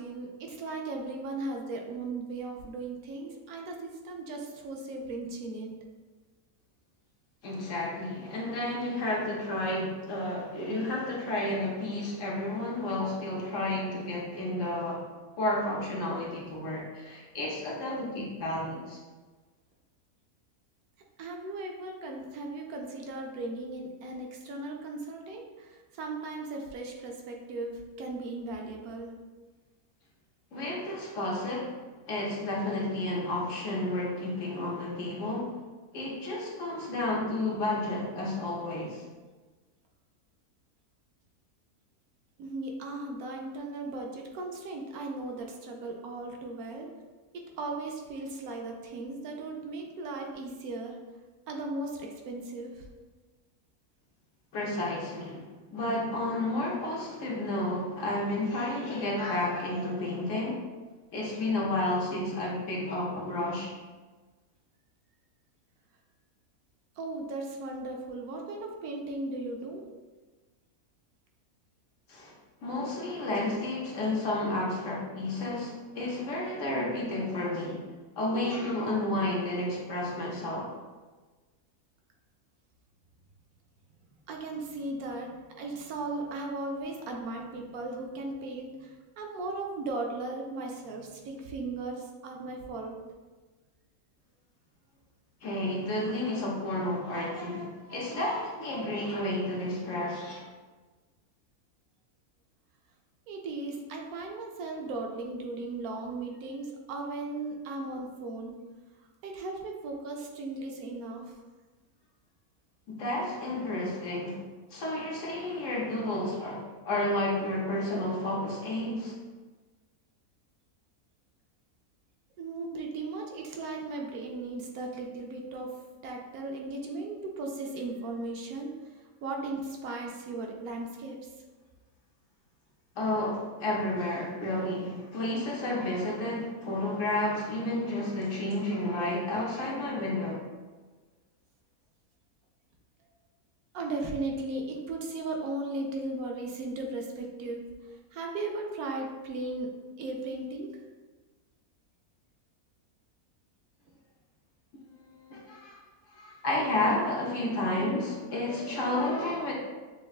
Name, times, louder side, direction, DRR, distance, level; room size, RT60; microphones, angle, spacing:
voice 1, 0.0-5.7 21.2-29.1 42.4-46.9 47.5-51.0 51.5-52.8 67.0-69.9 84.3-93.0 103.3-108.6 109.2-111.2 122.4-125.7 126.0-128.7 129.2-131.2 143.7-147.7 148.1-150.7, right 2 dB, 80° right, 1 dB, 1.1 m, -37 dB
voice 2, 7.4-15.0 15.4-19.0 30.5-31.8 32.1-35.5 35.9-39.0 54.5-55.4 55.7-60.6 61.1-63.7 72.1-72.3 72.6-77.8 78.2-80.7 95.4-100.5 112.9-114.4 114.7-119.1 133.0-140.4 154.7-155.8 156.1-159.5, left 1 dB, 60° left, -3 dB, 1.1 m, -31 dB
6.1 x 2.2 x 2.3 m, 1.3 s
omnidirectional pair, 1.6 m